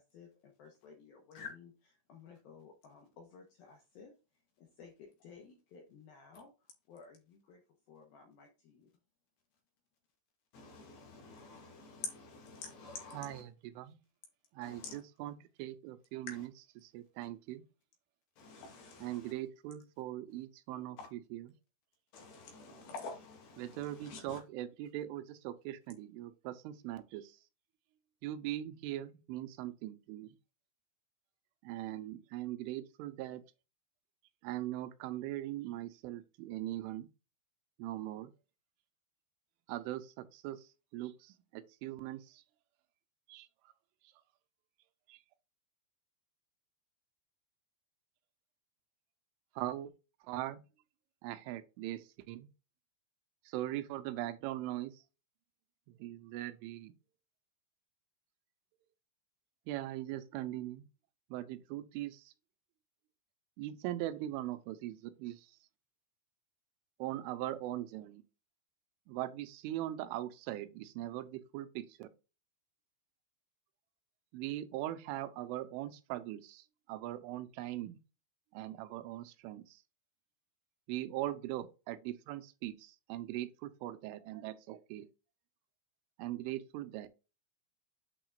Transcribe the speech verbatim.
Asif and First Lady are waiting. I'm going to go um, over to Asif and say good day, good now. What are you grateful for? My mic to you. Hi everyone. I just want to take a few minutes to say thank you. I'm grateful for each one of you here. Whether we talk every day or just occasionally, your presence matters. You being here means something to me. And I'm grateful that I'm not comparing myself to anyone no more. Others' success, looks, achievements, how far ahead they seem. Sorry for the background noise. It is that we, yeah, I just continue. But the truth is, each and every one of us is, is on our own journey. What we see on the outside is never the full picture. We all have our own struggles, our own timing, and our own strengths. We all grow at different speeds. I'm grateful for that, and that's okay. I'm grateful that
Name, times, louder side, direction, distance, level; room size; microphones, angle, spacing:
voice 1, 0.0-1.7 2.1-8.9, left 5 dB, 80° left, 2.1 m, -57 dB
voice 2, 10.5-13.4 14.6-15.0 16.3-16.5 18.4-19.3 21.0-21.1 22.1-24.4, left 4 dB, 60° left, 3.8 m, -47 dB
voice 3, 13.1-14.0 14.5-16.5 16.8-17.6 19.0-21.4 23.6-27.4 28.2-30.4 31.6-33.4 34.4-37.1 37.8-38.3 39.7-42.4 43.3-43.5 45.1-45.2 49.6-49.9 50.2-50.7 51.2-52.5 53.5-54.9 56.0-56.9 59.7-60.9 61.3-62.3 63.6-65.5 67.0-68.2 69.1-72.1 74.3-78.0 78.5-79.8 80.9-85.1 86.2-87.1, right 14 dB, 80° right, 3.1 m, -41 dB
8.7 x 6.0 x 2.4 m
omnidirectional pair, 5.8 m